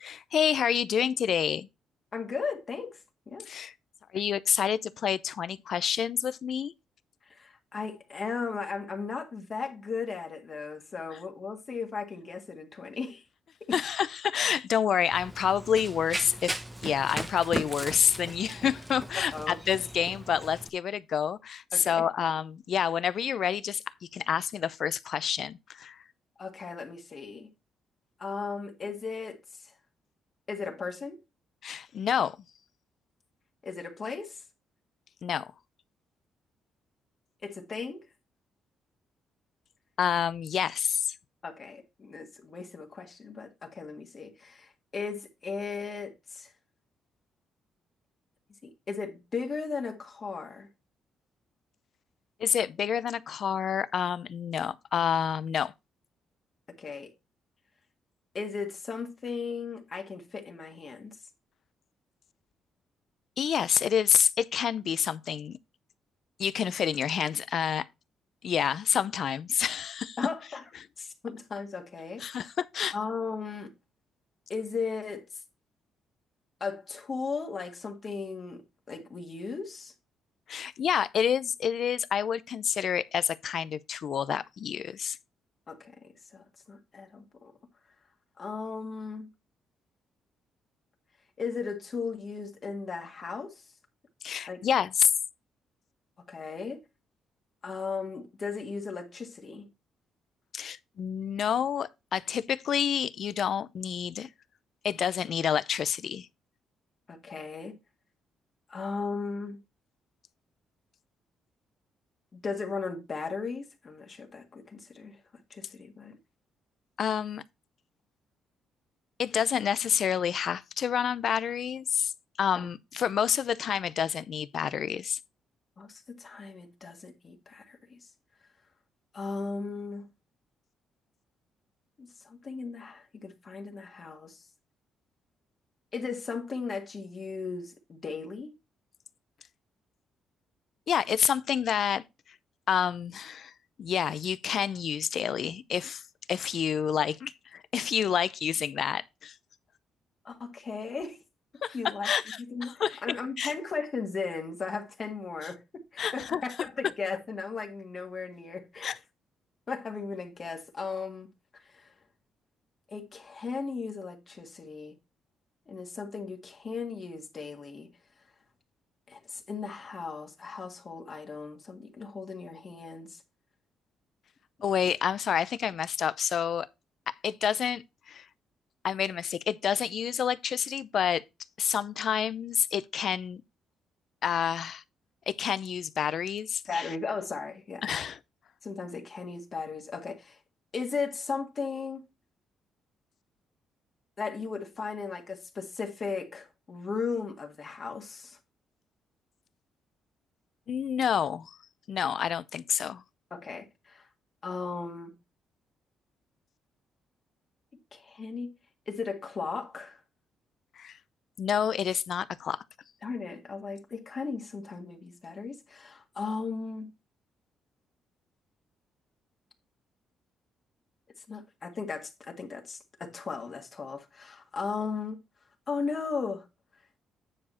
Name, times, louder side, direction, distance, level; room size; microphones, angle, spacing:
voice 1, 0.0-1.7 3.5-3.7 4.1-6.7 13.7-16.5 16.8-23.8 24.1-26.0 31.6-32.4 35.2-35.5 40.0-41.1 52.4-55.7 63.4-65.6 66.4-67.9 68.4-70.2 72.2-73.0 80.5-85.2 94.2-95.1 100.5-104.3 104.8-106.3 117.0-117.4 119.2-122.1 122.4-125.2 140.9-142.0 142.7-143.5 143.8-146.0 146.3-149.3 151.6-151.8 152.0-153.0 153.4-153.5 156.0-156.4 158.8-159.0 174.6-176.7 177.1-178.2 178.8-181.2 181.6-183.4 184.2-184.8 185.3-186.9 187.8-188.2 200.7-201.6 201.9-203.0 210.8-211.0 211.4-212.6, left 8 dB, 60° left, 0.6 m, -28 dB
voice 2, 2.1-3.5 7.2-13.2 13.7-13.8 19.2-19.6 21.7-22.1 26.4-27.5 28.2-29.7 30.5-31.2 33.6-34.4 37.4-38.1 41.4-46.5 48.6-50.7 56.7-57.1 58.3-61.2 70.2-70.6 71.0-72.5 72.9-73.7 74.5-75.3 76.6-78.6 78.9-79.9 85.7-86.0 86.3-87.5 88.4-89.3 91.4-93.6 94.5-94.6 96.3-96.8 97.6-99.7 107.1-107.8 108.7-109.6 112.3-115.2 115.5-116.2 122.5-122.6 125.8-128.0 129.1-130.1 132.0-134.4 135.9-138.6 150.2-151.2 151.7-152.1 152.5-159.0 159.7-161.3 161.5-161.9 162.9-165.0 165.7-167.9 169.1-173.2 186.7-187.9 188.6-190.4 190.7-192.1 194.2-198.4 203.3-204.1 204.4-205.2 207.9-208.5 208.9-210.0 213.0-216.9 221.3-225.2 225.7-226.5, left 5 dB, 40° left, 1.8 m, -36 dB
Run, 15.1-20.7, right 1 dB, 10° right, 0.8 m, -37 dB
9.9 x 4.8 x 4.3 m
cardioid pair, 90°, 0 cm